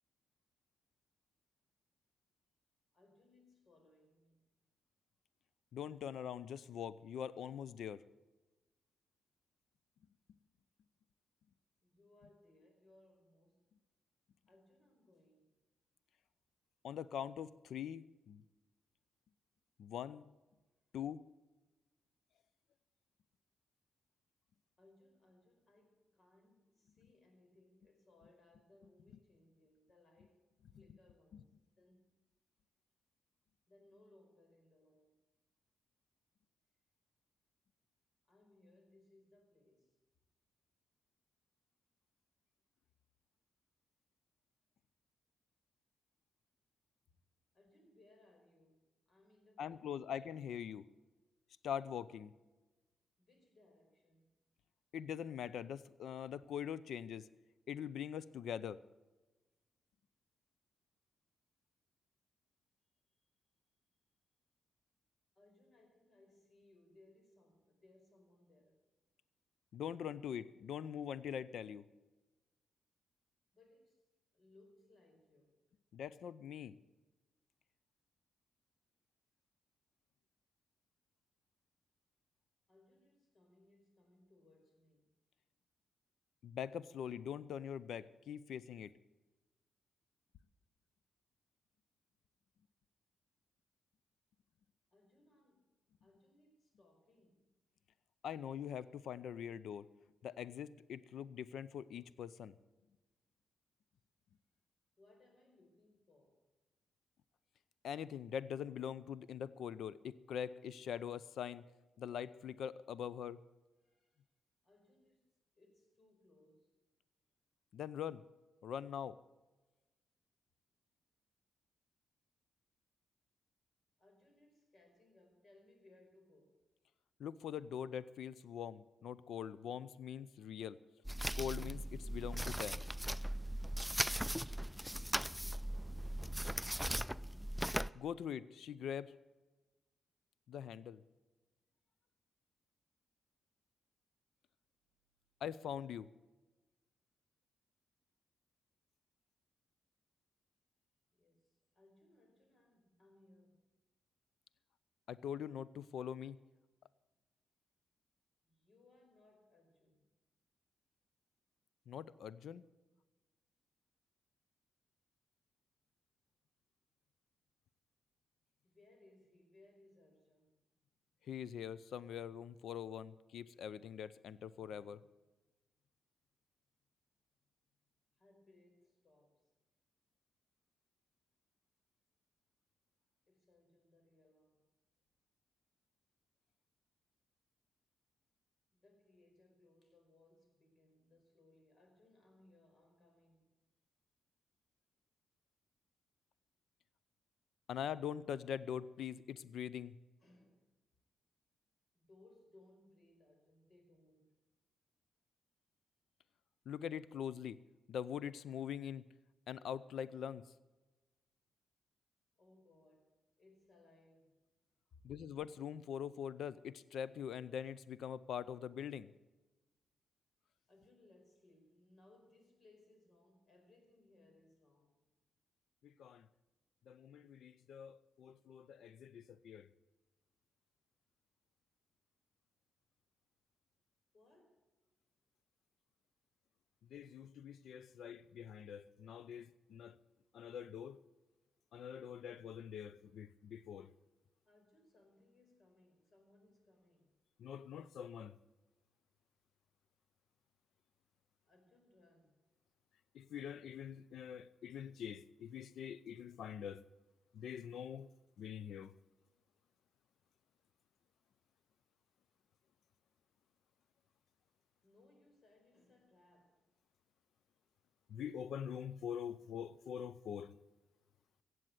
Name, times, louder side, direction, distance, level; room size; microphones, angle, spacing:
voice 1, 2.9-4.4 11.8-13.7 14.5-15.6 24.8-30.5 30.8-31.5 31.8-32.1 33.7-35.2 38.2-40.0 47.5-50.2 53.2-54.4 65.3-68.8 73.5-74.1 74.3-75.6 82.7-85.1 94.9-95.7 96.0-97.5 105.0-106.5 113.8-114.3 114.6-115.3 115.5-116.7 124.0-126.6 134.7-137.3 151.1-153.6 158.4-160.1 168.6-170.6 178.2-179.5 183.3-184.7 188.7-193.5 200.2-200.7 201.9-204.4 212.4-214.4 214.9-215.1 220.7-225.0 234.1-234.6 244.5-247.1 251.5-252.4 264.8-266.7, left 2 dB, 50° left, 4.9 m, -68 dB
voice 2, 5.7-8.0 16.8-18.4 19.8-20.2 20.9-21.2 31.3-31.4 49.6-50.8 51.6-52.3 54.9-57.2 57.7-58.8 69.7-71.8 75.9-76.7 86.4-88.9 98.2-99.9 100.2-102.5 107.8-111.6 112.0-113.4 117.7-118.2 118.6-119.2 127.2-130.8 131.3-132.8 137.9-139.1 140.5-141.0 145.4-146.1 155.1-156.4 161.9-162.6 171.3-175.0 197.7-199.9 206.7-207.6 207.9-209.0 209.5-210.4 215.0-219.1 225.8-226.3 226.9-229.7 236.9-240.0 240.3-241.0 241.7-243.9 247.4-248.4 253.1-256.8 257.3-258.1 258.4-258.9 268.1-270.5, left 9 dB, 80° left, 0.5 m, -43 dB
sound 1, 131.0-137.9, equal, ahead, 0.4 m, -39 dB
16.5 x 7.7 x 9.5 m
supercardioid pair, 55°, 0 cm